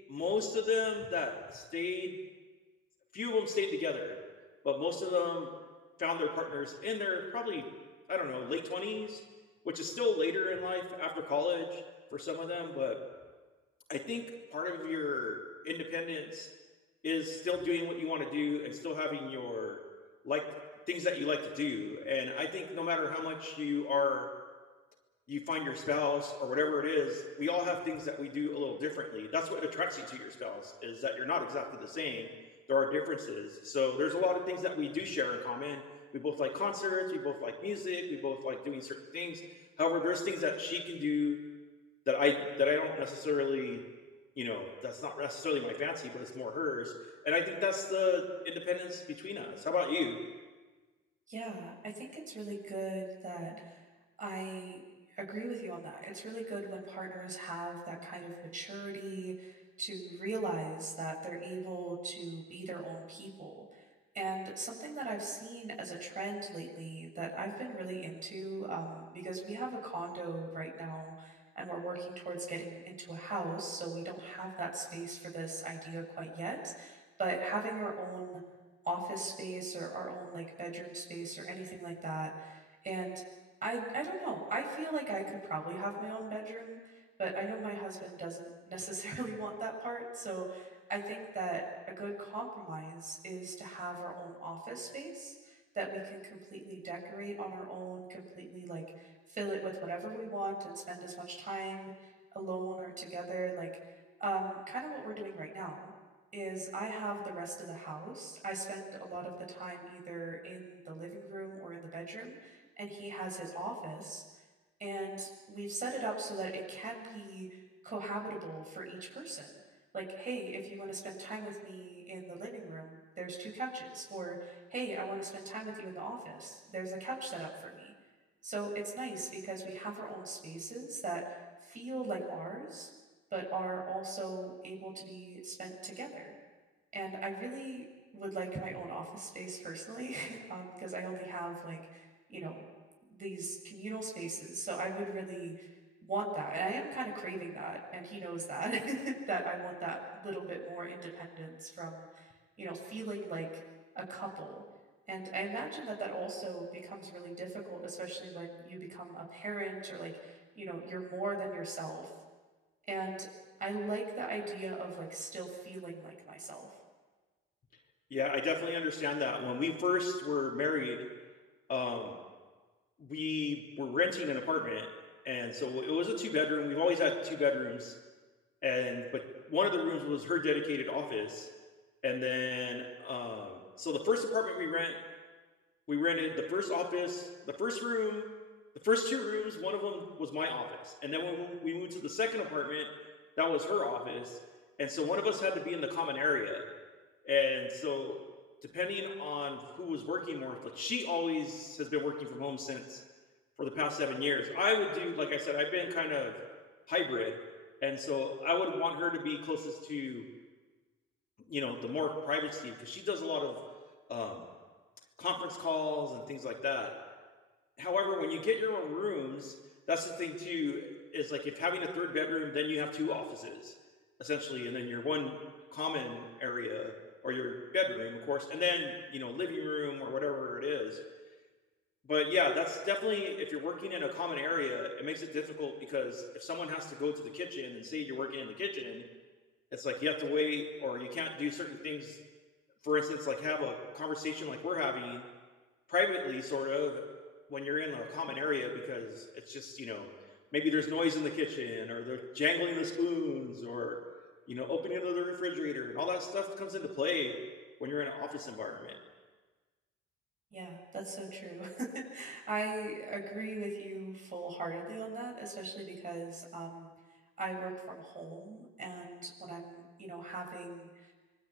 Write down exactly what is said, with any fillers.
most of them that stayed, few of them stayed together, but most of them found their partners in their probably, I don't know, late twenties, which is still later in life after college for some of them. But I think part of your independence is still doing what you want to do and still having your like things that you like to do. And I think no matter how much you are, you find your spouse or whatever it is, we all have things that we do a little differently. That's what attracts you to your spouse, is that you're not exactly the same. There are differences. So there's a lot of things that we do share in common. We both like concerts, we both like music, we both like doing certain things. However, there's things that she can do that I that I don't necessarily, you know, that's not necessarily my fancy, but it's more hers. And I think that's the independence between us. How about you? Yeah, I think it's really good that I agree with you on that. It's really good when partners have that kind of maturity to realize that they're able to be their own people. And something that I've seen as a trend lately that I've been really into, um, because we have a condo right now and we're working towards getting into a house, so we don't have that space for this idea quite yet. But having our own office space or our own like bedroom space or anything like that. And I, I don't know, I feel like I could probably have my own bedroom, but I know my husband doesn't necessarily want that part. So I think that a good compromise is to have our own office space that we can completely decorate on our own, completely like fill it with whatever we want and spend as much time alone or together. Like um, kind of what we're doing right now is I have the rest of the house. I spend a lot of the time either in the living room or in the bedroom, and he has his office. And we've set it up so that it can be cohabitable for each person. Like, hey, if you want to spend time with me in the living room, there's two couches. Or, hey, I want to spend time with you in the office, there's a couch set up for me. So it's nice because we have our own spaces that feel like ours, but are also able to be spent together. And I really would like my own office space personally, um, because I only have like, you know, these communal spaces. So I would really want that. And I am kind of craving that. And he knows that, that I want that little bit more independence from, you know, feeling like a couple. And I imagine that that also becomes really difficult, especially when you become a parent or like, you know, you're more than yourself. And I like the idea of like still feeling like myself. Yeah, I definitely understand that. When we first were married, um, we were renting an apartment, and so it was a two bedroom. We've always had two bedrooms, and but one of the rooms was her dedicated office. And then, um, so the first apartment we rent, we rented the first office, the first room, the first two rooms. One of them was my office, and then when we moved to the second apartment, that was her office. And so one of us had to be in the common area. And so depending on who was working more, like she always has been working from home since for the past seven years. I would do, like I said, I've been kind of hybrid. And so I would want her to be closest to, you know, the more privacy, because she does a lot of um, conference calls and things like that. However, when you get your own rooms, that's the thing too, is like if having a third bedroom, then you have two offices essentially, and then your one common area or your bedroom, of course, and then, you know, living room or whatever it is. But yeah, that's definitely, if you're working in a common area, it makes it difficult, because if someone has to go to the kitchen and say you're working in the kitchen, it's like you have to wait, or you can't do certain things. For instance, like have a conversation like we're having privately, sort of, when you're in a common area, because it's just, you know, maybe there's noise in the kitchen, or they're jangling the spoons, or, you know, opening the refrigerator, and all that stuff comes into play when you're in an office environment. Yeah, that's so true. I agree with you full-heartedly on that, especially because um, I work from home, and when I'm, you know, having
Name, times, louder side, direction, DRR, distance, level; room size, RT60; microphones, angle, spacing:
voice 1, 0.1-2.1 3.1-4.2 4.6-5.5 6.0-7.7 8.1-9.2 9.6-11.8 12.1-13.0 13.9-16.5 17.0-19.8 20.2-20.5 20.9-24.3 25.3-32.3 32.7-35.8 36.1-39.4 39.8-41.4 42.1-43.9 44.4-46.9 47.2-50.2 168.1-171.1 171.7-172.2 173.0-174.9 175.2-177.9 178.6-181.5 182.0-185.0 185.9-188.3 188.8-192.9 193.4-194.4 194.8-196.7 197.2-198.2 198.7-203.0 203.6-206.4 206.9-207.4 207.8-210.3 211.5-213.6 214.1-214.4 215.2-217.0 217.8-219.5 219.9-223.7 224.2-225.4 225.7-226.9 227.2-231.0 232.1-239.0 239.7-242.2 242.8-245.2 245.9-247.1 247.5-250.1 250.5-254.0 254.5-257.4 257.8-259.0, left 4 dB, 45° left, -1 dB, 3.3 m, -34 dB
voice 2, 51.3-53.9 54.2-54.8 55.1-63.9 64.1-78.4 78.8-83.2 83.6-91.6 92.0-103.9 104.2-105.9 106.3-114.2 114.8-119.6 119.9-127.9 128.4-132.9 133.3-136.3 136.9-137.8 138.1-142.6 143.1-152.3 152.6-153.5 153.9-154.6 155.1-162.2 162.9-163.3 163.6-166.8 260.5-266.9 267.4-271.1, right 2 dB, 40° right, 0 dB, 7.5 m, -40 dB
26.5 x 22.0 x 8.6 m, 1.3 s
cardioid pair, 90°, 20 cm